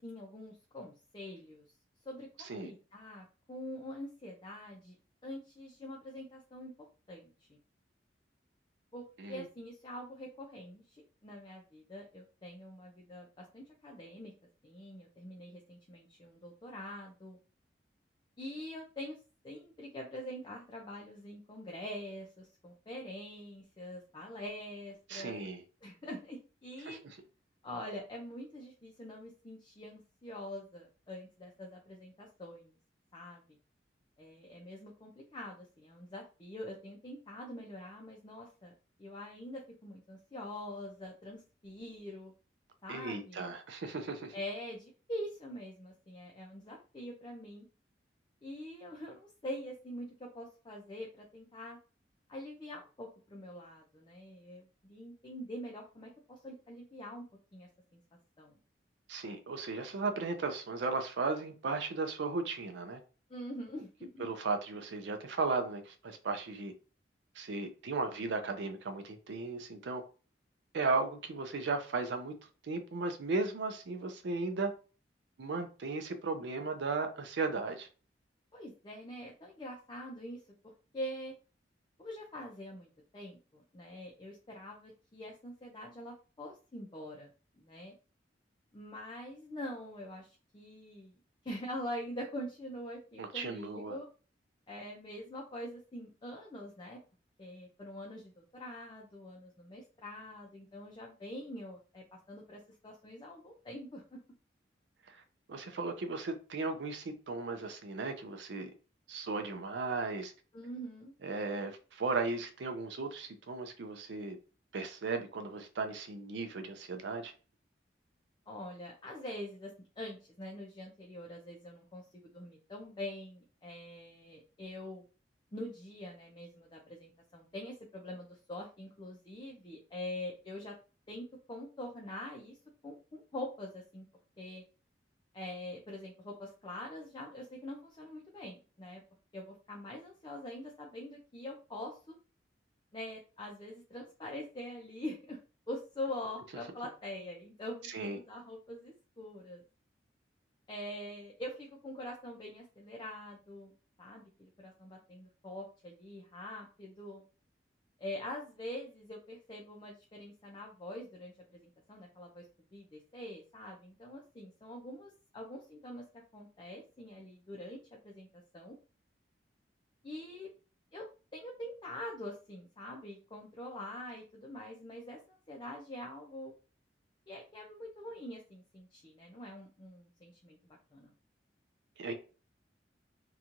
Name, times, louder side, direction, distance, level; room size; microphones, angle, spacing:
voice 1, 0.0-1.6 2.0-5.0 5.2-6.7 7.1-7.6 8.9-14.3 14.6-17.4 18.4-19.2 19.4-25.5 25.8-27.0 27.6-32.8 33.1-33.4 34.2-38.7 39.0-42.3 42.8-43.5 44.3-47.6 48.4-51.8 52.3-57.2 57.5-58.0 58.4-58.6 63.3-64.2 78.5-80.4 80.9-81.3 82.0-87.3 87.6-87.9 88.7-91.2 91.4-94.1 94.7-97.0 97.4-104.2 110.5-111.1 118.5-125.0 125.5-130.8 131.1-132.6 132.8-134.0 134.4-134.6 135.3-139.0 139.3-142.2 142.9-145.4 145.7-149.6 150.7-153.7 154.0-157.2 158.0-162.5 162.7-166.1 166.3-168.8 170.0-170.5 170.9-171.1 171.3-176.5 177.3-181.1, left 1 dB, 25° left, 0.5 m, -45 dB
voice 2, 25.1-25.6 26.9-27.2 42.9-44.3 59.1-63.0 64.2-66.7 67.4-70.0 70.7-72.3 72.6-74.7 75.4-77.9 93.2-94.0 105.1-105.2 105.5-108.7 109.1-110.3 111.2-114.4 114.7-117.3 147.9-148.2 182.0-182.1, right 3 dB, 70° right, 0.5 m, -36 dB
2.9 x 2.3 x 2.5 m
head